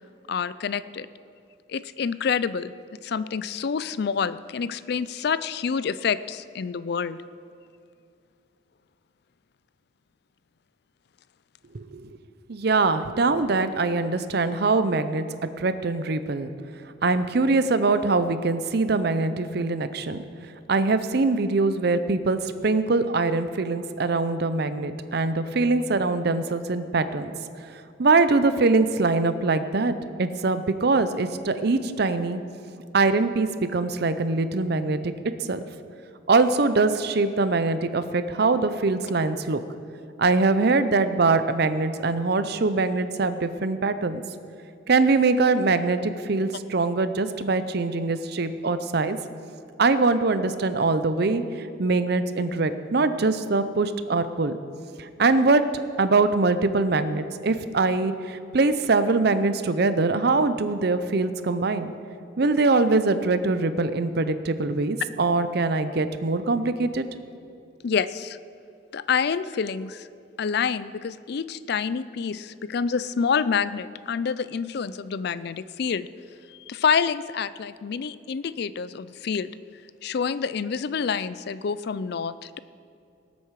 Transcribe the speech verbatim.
are connected. It's incredible that something so small can explain such huge effects in the world. Yeah, now that I understand how magnets attract and repel, I am curious about how we can see the magnetic field in action. I have seen videos where people sprinkle iron fillings around the magnet and the fillings surround themselves in patterns. Why do the fillings line up like that? It's uh, because it's the, each tiny iron piece becomes like a little magnetic itself. Also, does shape the magnetic affect how the field's lines look? I have heard that bar magnets and horseshoe magnets have different patterns. Can we make our magnetic field stronger just by changing its shape or size? I want to understand all the way magnets interact, not just the push or pull. And what about multiple magnets? If I place several magnets together, how do their fields combine? Will they always attract or repel in predictable ways, or can I get more complicated? Yes, the iron fillings align because each tiny piece becomes a small magnet under the influence of the magnetic field. The filings act like mini indicators of the field, showing the invisible lines that go from north to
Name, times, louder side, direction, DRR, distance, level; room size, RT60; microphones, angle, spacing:
voice 1, 0.3-1.1 1.7-2.7 3.0-7.2 67.8-68.4 68.9-70.1 70.4-76.1 76.5-79.5 80.0-82.6, left 6 dB, 55° left, 16 dB, 0.4 m, -27 dB
voice 2, 11.7-12.1 12.5-15.2 15.6-16.5 17.0-20.2 20.7-27.3 27.7-32.4 32.9-35.1 35.5-35.6 36.3-39.6 40.2-44.2 44.9-49.2 49.8-54.6 55.0-55.6 56.0-61.9 62.4-67.1, right 3 dB, 55° right, 11 dB, 0.6 m, -23 dB
18.5 x 8.4 x 4.8 m, 2.5 s
head